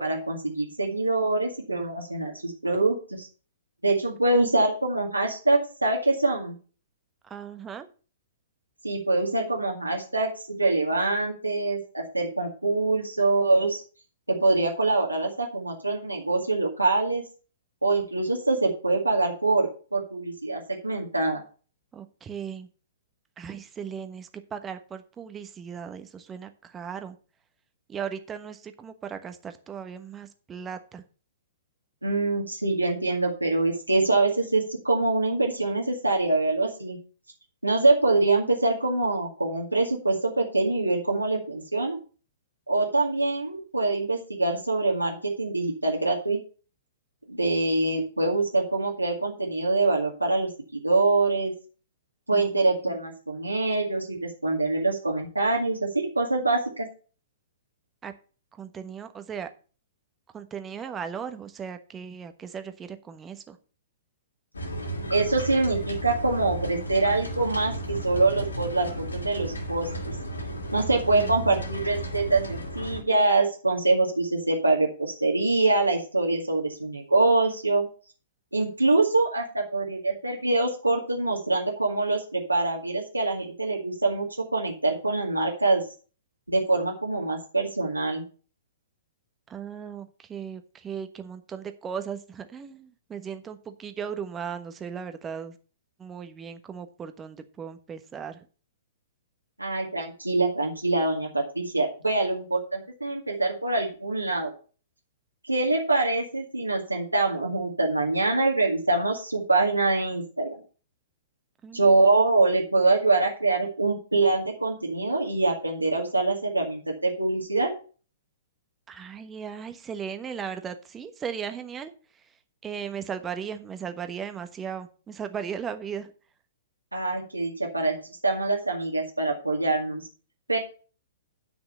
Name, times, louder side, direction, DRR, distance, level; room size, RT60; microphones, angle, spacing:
voice 1, 0.0-3.3 3.8-6.6 8.8-13.8 14.4-17.2 17.8-21.4 32.0-37.0 37.6-42.0 42.7-46.4 47.3-51.5 52.3-56.9 65.1-67.7 68.0-69.9 70.7-77.9 78.5-84.3 84.5-85.8 86.5-88.2 99.6-104.5 105.4-110.6 111.7-117.7 126.9-128.0 128.2-130.0 130.5-130.6, right 2 dB, 90° right, -1 dB, 2.1 m, -24 dB
voice 2, 7.2-7.9 21.9-22.7 23.4-27.2 27.9-31.0 52.3-53.0 58.0-58.1 58.5-59.5 60.3-63.6 71.1-71.7 89.5-95.5 96.0-98.4 111.6-112.0 118.9-122.2 122.6-126.1, right 7 dB, 15° right, 8 dB, 1.2 m, -37 dB
sound 1, 64.5-73.0, right 1 dB, 75° left, 2.4 m, -34 dB
10.5 x 6.0 x 5.5 m, 0.37 s
figure-of-eight pair, 110°, 0 cm